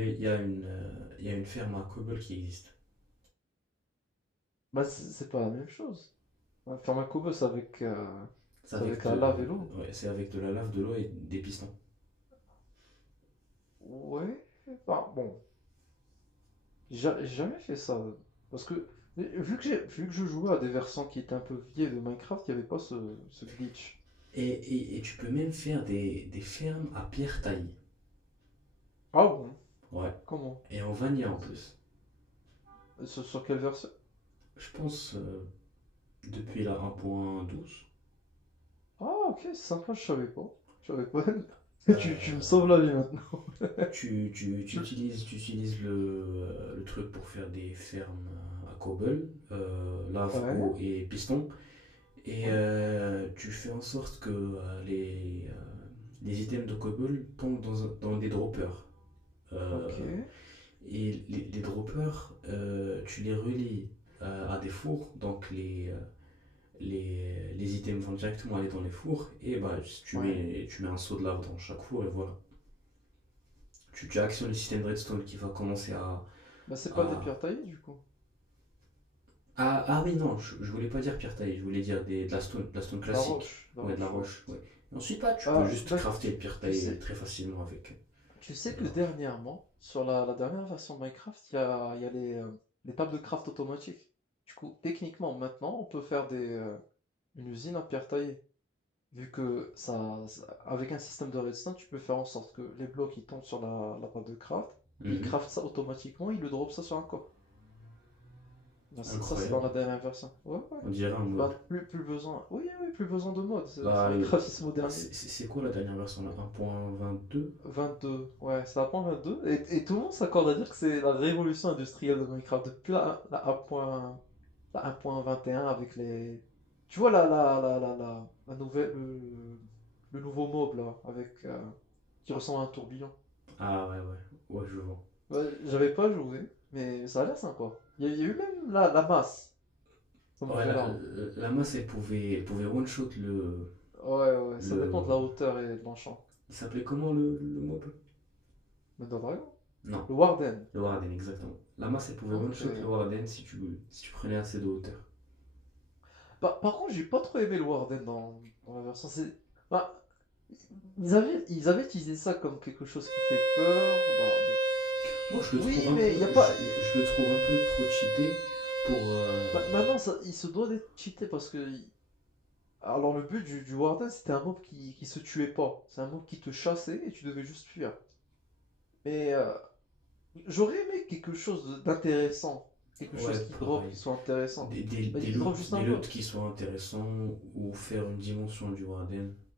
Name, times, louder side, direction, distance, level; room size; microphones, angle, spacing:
voice 1, 0.0-2.7 8.6-9.4 9.7-11.7 23.5-23.8 24.2-27.8 29.9-30.2 30.7-31.7 32.6-32.9 34.6-35.5 36.2-37.8 41.9-42.5 43.9-58.9 59.5-66.3 66.8-72.4 73.9-77.3 79.5-83.3 83.8-87.9 88.7-89.0 105.0-105.4 107.6-108.6 109.0-109.6 110.8-111.4 113.8-114.3 114.8-117.8 129.3-129.6 133.6-135.0 139.9-140.0 140.5-143.7 144.6-145.1 146.5-148.0 149.8-150.1 150.7-155.0 165.0-169.8 183.0-183.9 184.6-189.4, equal, 50° right, 1.2 m, -35 dB
voice 2, 4.7-6.1 6.7-8.3 8.8-9.7 13.8-14.4 14.7-15.3 16.9-18.1 18.5-18.8 19.2-23.9 29.1-29.6 30.3-30.5 33.0-33.9 39.0-40.5 40.9-41.5 41.9-43.4 43.8-43.9 44.7-44.9 50.3-50.7 52.4-52.6 59.7-60.3 70.1-70.4 76.7-78.0 83.1-84.3 85.5-86.0 86.7-86.9 88.4-92.6 93.0-93.9 94.6-96.8 97.4-98.4 99.1-104.6 105.1-107.2 108.9-110.8 111.4-115.1 117.7-124.2 124.7-126.4 126.9-129.6 130.1-131.7 132.3-133.1 135.3-136.5 136.7-137.7 138.0-139.5 140.4-140.9 144.0-146.2 149.0-149.5 150.1-150.7 152.3-152.9 156.1-159.3 159.7-159.9 160.7-164.6 165.6-166.7 169.7-171.8 172.8-175.7 176.0-177.9 179.0-179.6 180.4-182.6 183.1-184.7 185.1-186.0, left 3 dB, 30° left, 0.4 m, -32 dB
Bowed string instrument, 163.1-170.0, right 2 dB, 25° right, 0.5 m, -30 dB
4.8 x 2.8 x 2.9 m
head